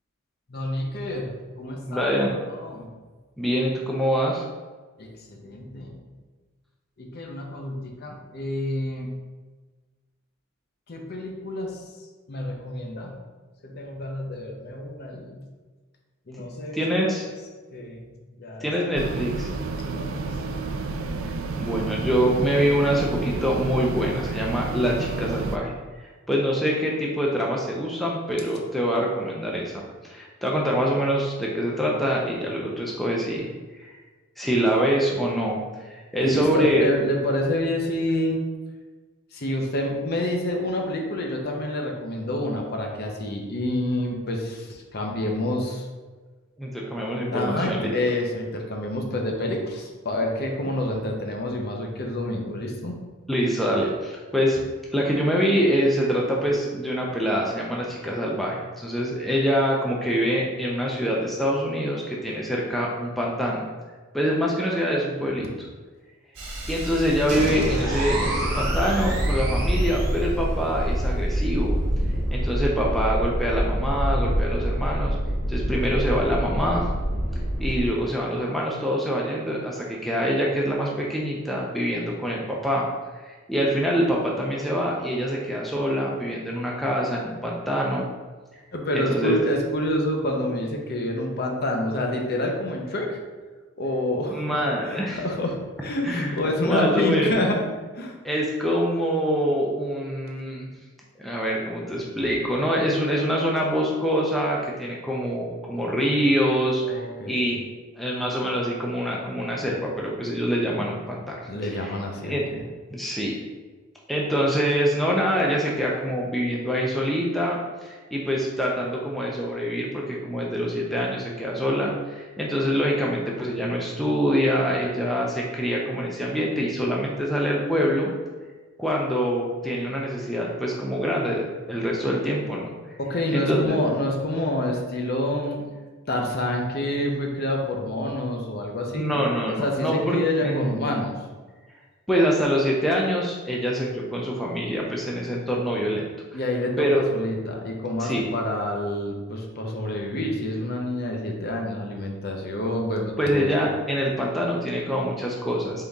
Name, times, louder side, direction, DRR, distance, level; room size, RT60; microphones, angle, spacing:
voice 1, 0.5-1.3 1.6-2.1 2.5-2.9 5.0-6.0 7.0-9.1 10.9-11.8 12.3-13.1 13.6-15.4 16.3-17.3 17.7-18.0 18.4-18.7 20.0-20.6 36.2-38.4 39.3-45.9 47.3-52.9 88.7-93.2 93.8-97.7 97.9-98.1 106.8-107.4 111.5-112.6 133.0-135.6 136.1-141.1 146.3-153.5, left 1 dB, 45° left, 1 dB, 0.7 m, -28 dB
voice 2, 1.9-2.4 3.4-4.4 16.7-17.3 18.6-19.5 21.6-25.7 26.0-33.5 33.7-33.9 34.4-35.6 36.1-36.9 46.6-47.9 53.3-54.6 54.9-63.6 64.1-65.5 66.7-71.8 72.3-75.1 75.5-76.9 77.6-82.9 83.2-88.1 88.9-89.4 94.3-95.2 96.0-97.4 98.2-100.7 101.2-107.6 108.0-111.9 112.2-112.4 112.9-113.4 114.1-128.1 128.8-132.7 133.3-133.8 138.9-140.7 142.1-146.0 146.3-146.4 146.8-147.0 148.0-148.3 153.2-155.9, equal, ahead, -4 dB, 0.5 m, -25 dB
sound 1, 19.0-25.6, right 3 dB, 65° right, 0.3 m, -30 dB
Thunderstorm, 66.4-77.9, equal, 90° right, 1.1 m, -26 dB
sound 2, 67.6-70.4, right 2 dB, 45° right, 0.9 m, -32 dB
4.0 x 3.7 x 3.5 m, 1.3 s
head